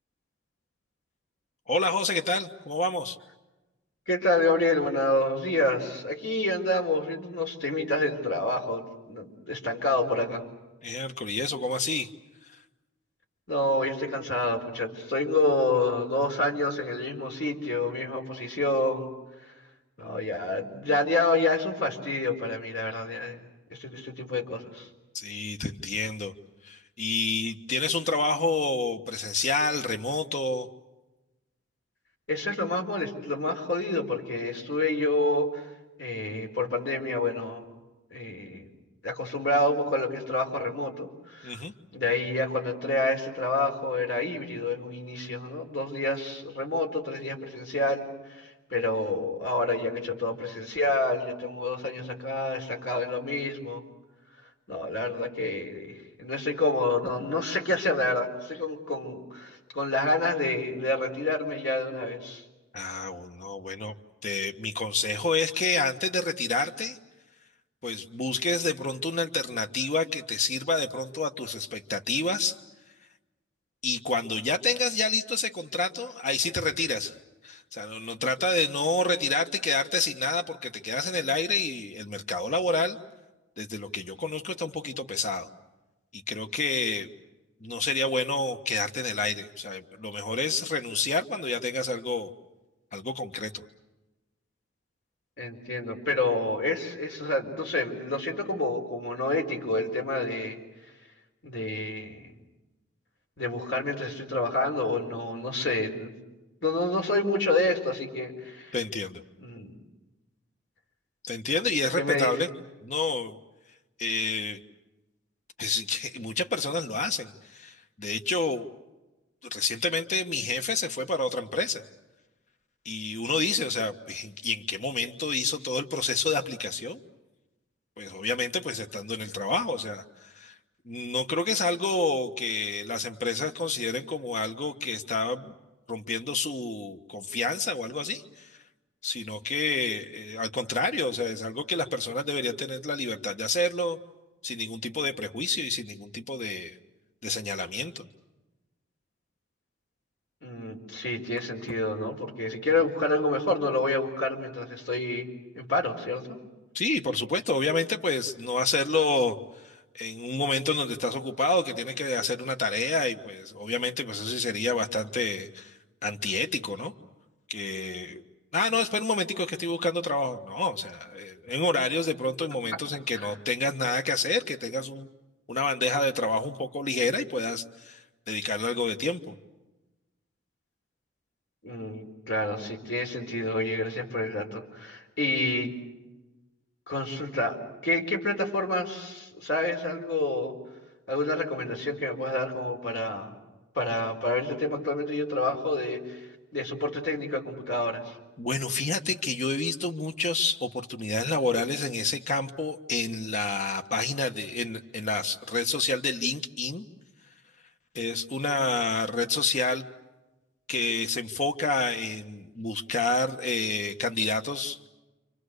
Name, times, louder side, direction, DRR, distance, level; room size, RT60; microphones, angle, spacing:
voice 1, 1.7-3.2 10.8-12.1 20.0-20.3 25.1-26.3 26.6-30.7 41.4-41.7 62.7-64.0 64.2-67.0 67.8-72.6 73.8-77.2 77.4-83.0 83.6-85.5 86.1-87.1 87.6-92.3 92.9-93.6 108.7-109.2 111.2-112.5 112.8-113.4 114.0-114.6 115.6-118.7 119.5-121.8 122.8-127.0 128.0-130.5 130.8-135.5 135.9-138.5 139.0-144.0 144.4-146.8 147.2-148.0 156.7-159.4 159.6-165.7 166.0-166.9 167.5-168.2 168.5-175.1 175.5-179.2 198.4-206.9 207.9-209.8 210.7-214.8, left 3 dB, 40° left, 8 dB, 1.3 m, -29 dB
voice 2, 4.1-10.4 13.5-19.1 19.4-19.5 20.0-23.4 23.7-24.9 32.3-35.6 36.0-37.6 38.1-38.7 39.0-41.6 41.9-53.8 54.7-62.4 95.4-100.6 101.4-102.2 103.4-106.1 106.6-108.8 109.4-109.7 112.0-112.4 150.4-155.3 155.5-156.4 173.2-173.3 181.6-185.7 186.9-190.5 191.1-193.3 193.7-198.2, left 2 dB, 70° left, 3 dB, 4.4 m, -28 dB
29.0 x 26.5 x 6.7 m, 1.1 s
head